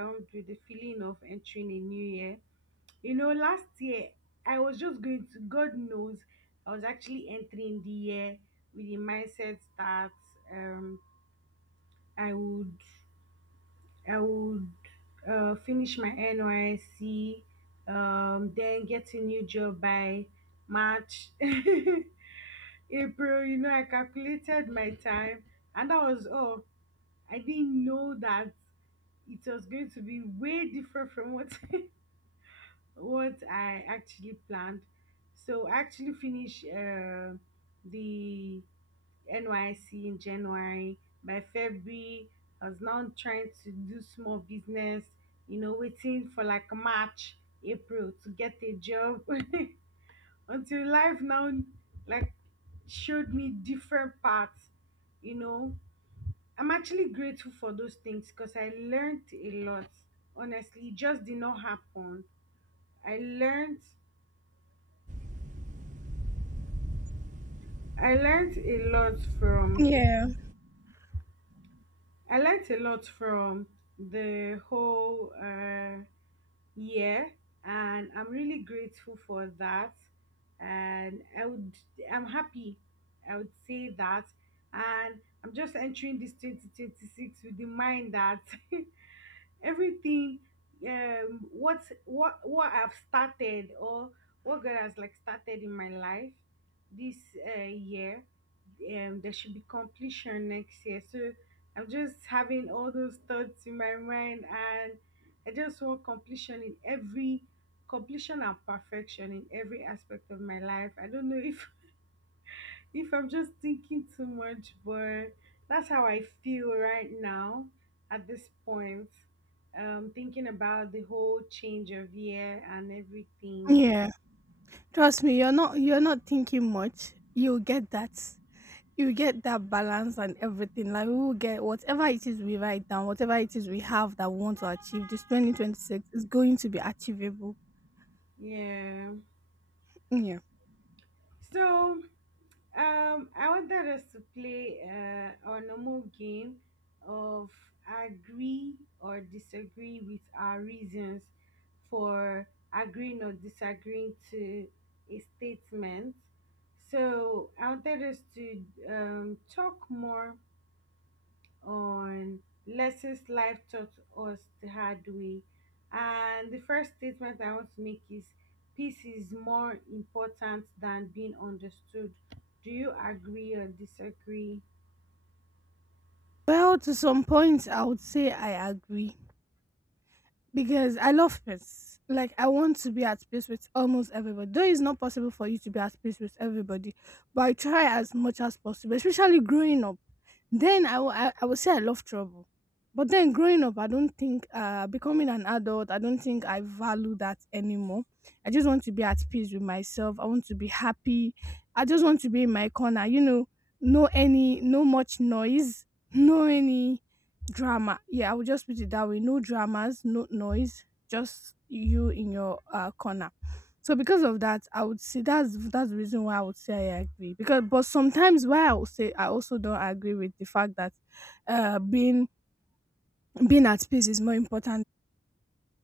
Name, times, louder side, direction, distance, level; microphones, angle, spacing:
voice 1, 0.0-2.4 3.0-4.1 4.4-6.2 6.7-8.4 8.7-10.1 10.5-11.0 12.2-12.8 14.0-14.7 15.2-17.4 17.9-20.3 20.7-25.4 25.7-26.6 27.3-28.5 29.3-31.9 32.6-32.7 33.0-34.8 35.5-37.4 37.8-38.6 39.3-40.9 41.2-42.3 42.6-45.0 45.5-47.3 47.6-49.7 50.5-51.7 52.1-52.3 52.9-54.5 55.2-55.7 56.6-59.9 60.4-62.2 63.0-63.8 68.0-69.8 72.3-73.7 74.0-76.0 76.8-77.3 77.6-79.9 80.6-81.7 82.0-82.7 83.2-84.2 84.7-86.9 87.2-88.4 88.7-88.8 89.6-90.4 90.8-94.1 94.4-96.3 96.9-98.2 98.8-101.3 101.8-105.0 105.5-107.4 107.9-111.7 112.5-115.3 115.7-117.7 118.1-118.4 118.7-119.1 119.7-123.8 138.4-139.2 141.5-142.0 142.7-146.6 147.0-147.5 147.9-148.8 149.0-151.2 151.9-152.4 152.7-154.7 155.1-156.1 156.9-160.4 161.6-162.4 162.7-163.9 164.2-164.4 164.6-165.4 165.9-168.2 168.8-172.1 172.7-174.6, right 2 dB, 70° right, 6.4 m, -33 dB
sound 1, 65.1-70.5, right 1 dB, 40° right, 2.4 m, -34 dB
voice 2, 69.8-70.3 123.6-124.1 124.9-127.1 127.4-128.3 128.7-137.5 140.1-140.4 176.5-179.1 180.5-181.6 182.1-190.0 190.5-192.4 192.9-198.0 198.4-203.4 203.8-205.7 206.1-207.0 207.5-210.7 211.1-211.4 211.7-213.3 213.9-220.9 221.1-222.3 223.4-224.8, right 1 dB, 15° right, 1.8 m, -26 dB
head